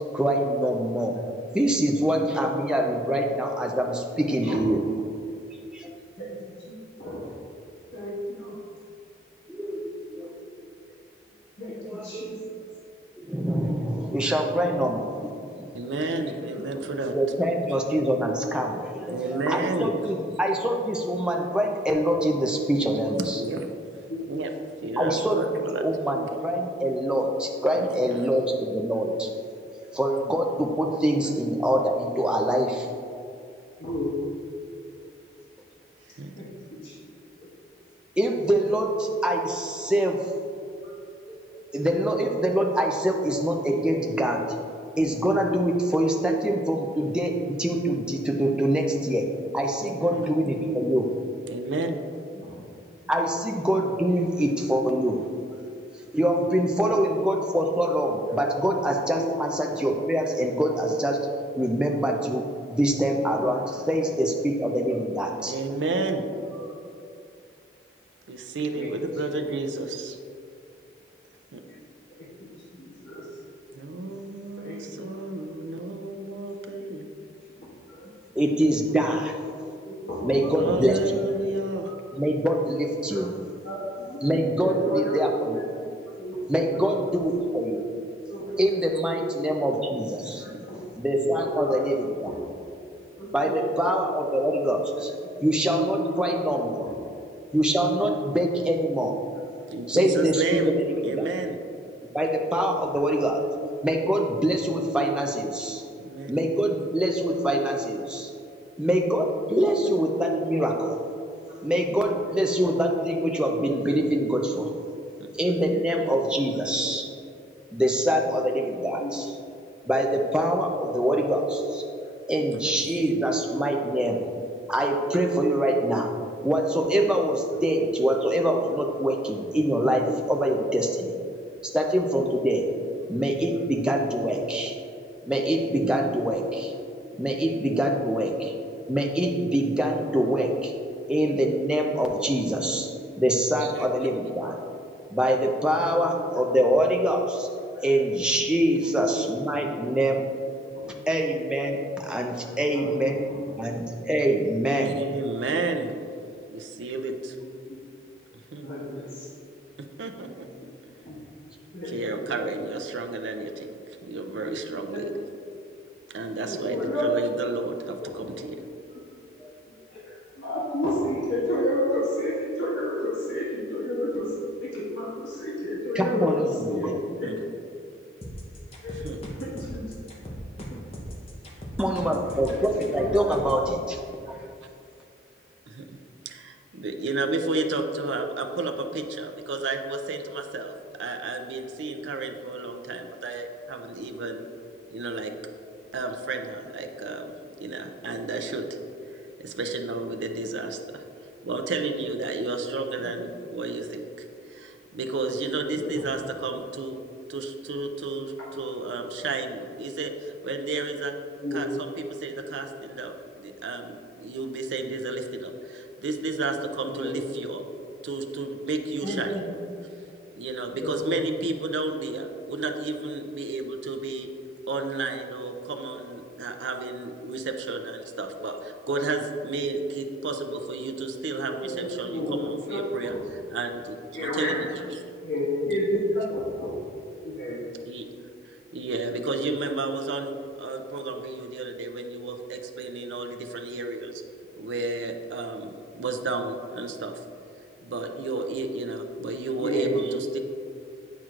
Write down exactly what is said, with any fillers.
cry more and more. This is what I'm hearing right now as I'm speaking to you. You shall cry no more. Amen. Amen for that. The time your season has come. Amen. I saw, this, I saw this woman crying a lot in the speech of heavens. Yeah. Yeah. I saw this woman crying a lot, crying a lot to the Lord for God to put things in order into our life. If the Lord I serve The Lord, if the Lord I serve is not a gate guard, is gonna do it for you starting from today until to, to, to, to next year. I see God doing it for you. Amen. I see God doing it for you. You have been following God for so long, but God has just answered your prayers and God has just remembered you this time around. Says the Spirit of the living God. Amen. Receive it with the blood of Jesus. It is done. May God bless you. May God lift you. May God be there for you. May God do it for you. In the mighty name of Jesus, the Son of the living God. By the power of the Holy Ghost, you shall not cry no more. You shall not beg anymore. Says the Spirit of the living God. Amen. By the power of the Holy God, may God bless you with finances. May God bless you with finances. May God bless you with that miracle. May God bless you with that thing which you have been believing God for. In the name of Jesus, the Son of the living God, by the power of the Holy Ghost, in Jesus' mighty name, I pray for you right now. Whatsoever was dead, whatsoever was not working in your life, over your destiny, starting from today, may it begin to work. May it begin to work. May it begin to work. May it begin to work in the name of Jesus, the Son of the living God, by the power of the Holy Ghost, in Jesus' mighty name. Amen and amen and amen. Amen. We seal it. You're Karen, you're stronger than you think. You're very strong, and that's why the joy of the Lord have to come to you. Come on, come on, prophet, I talk about it. But, you know, before you talk to her, I pull up a picture because I was saying to myself, I, I've been seeing Karen for a long time, but I haven't even, you know, like, um, friend her, like, um, you know, and I should, especially now with the disaster. But I'm telling you that you are stronger than what you think, because you know this disaster come to to to to to um, shine. You say when there is a cast, some people say the casting down. Um, you'll be saying there's a lifting up. This disaster come to lift you up, to to make you shine. You know, because many people down there would not even be able to be online or come on having reception and stuff. But God has made it possible for you to still have reception. You come on for your prayer and to tell the truth. Yeah, because you remember I was on a program with you the other day when you were explaining all the different areas where um was down and stuff. But you you know, but you were able to still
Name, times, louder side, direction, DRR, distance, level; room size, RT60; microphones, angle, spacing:
voice 1, 0.1-1.2 1.5-4.8 5.7-5.9 9.5-10.4 11.8-12.3 13.2-15.7 17.1-23.4 25.0-25.4 25.8-29.3 29.9-32.9 38.2-40.2 41.3-41.4 41.7-44.4 45.0-49.3 49.5-51.1 53.1-55.2 56.1-61.2 61.6-62.4 62.7-65.5 78.4-79.3 80.2-81.3 82.1-83.3 84.2-85.6 86.5-87.8 88.6-90.4 91.0-92.3 93.3-95.1 95.4-96.8 97.5-99.1 99.9-101.3 102.1-103.4 103.8-105.8 106.2-108.3 108.8-111.0 111.6-114.7 115.3-117.1 117.7-119.3 119.9-121.8 122.3-124.2 124.7-126.1 126.4-131.1 131.6-132.6 133.1-134.8 135.2-136.7 137.0-138.5 138.9-140.7 141.1-144.6 145.1-147.5 147.8-150.2 150.8-153.2 153.6-155.0 164.4-164.6 169.4-169.6 176.0-177.0 181.8-184.0 184.3-184.4, right 1 dB, 5° right, 1 dB, 0.4 m, -25 dB
voice 2, 4.4-4.8 6.2-6.4 6.7-7.2 7.9-8.6 11.6-12.4 16.2-16.7 24.1-24.4 33.8-34.2 36.3-37.0 37.4-37.5 40.8-40.9 50.4-50.8 52.3-52.6 56.8-57.0 59.1-59.3 66.3-66.7 68.7-68.9 71.6-71.8 72.1-73.3 74.6-75.2 77.6-78.1 79.8-80.8 81.8-81.9 83.1-83.2 83.6-85.2 85.6-85.7 86.0-87.2 88.3-88.6 89.0-89.4 90.4-90.8 91.1-91.8 92.2-92.6 93.1-93.9 95.2-95.3 95.7-96.4 96.8-96.9 99.9-100.0 102.7-102.8 112.1-112.3 115.7-115.8 118.8-119.1 122.7-123.1 140.0-140.2 145.8-146.4 147.7-147.8 148.8-149.0 149.5-149.8 150.7-151.0 152.7-153.5 157.7-157.8 158.3-159.3 160.6-160.7 161.0-161.2 161.7-162.3 164.9-165.1 166.4-167.2 168.0-168.1 168.9-169.0 169.9-177.3 178.8-179.8 180.7-180.8 182.5-183.3 203.0-203.1 205.7-206.0 211.4-211.7 216.8-217.2 219.0-219.5 220.8-221.3 231.6-233.2 234.1-234.6 235.2-236.8 237.2-237.6 249.6-250.0, left 1 dB, 85° left, -7 dB, 1.5 m, -32 dB
voice 3, 15.7-17.1 19.1-19.9 23.2-23.7 24.3-24.5 24.8-26.1 27.7-28.3 36.2-36.3 49.8-50.3 51.5-52.0 65.5-66.2 68.3-70.2 71.5-71.6 73.7-77.1 80.5-81.9 90.2-90.6 99.7-100.7 101.0-101.6 106.0-106.4 115.2-115.3 122.5-122.6 143.6-143.7 154.6-155.9 156.5-157.4 158.5-158.7 160.0-160.5 161.8-163.7 164.0-165.1 166.1-168.6 177.2-177.3 178.9-179.2 185.7-186.0 186.3-190.7 191.0-194.4 194.9-195.3 195.9-197.3 197.6-198.7 199.1-201.0 201.4-204.0 204.5-207.0 207.3-211.1 211.5-217.6 218.0-219.3 220.4-224.3 224.7-233.1 233.5-234.7 237.9-238.1 238.5-244.2 244.6-247.1 247.8-250.4, right 3 dB, 90° right, 5 dB, 0.5 m, -31 dB
sound 1, 178.2-183.6, equal, 35° left, 0.8 m, -38 dB
9.2 x 4.4 x 2.4 m, 2.5 s
head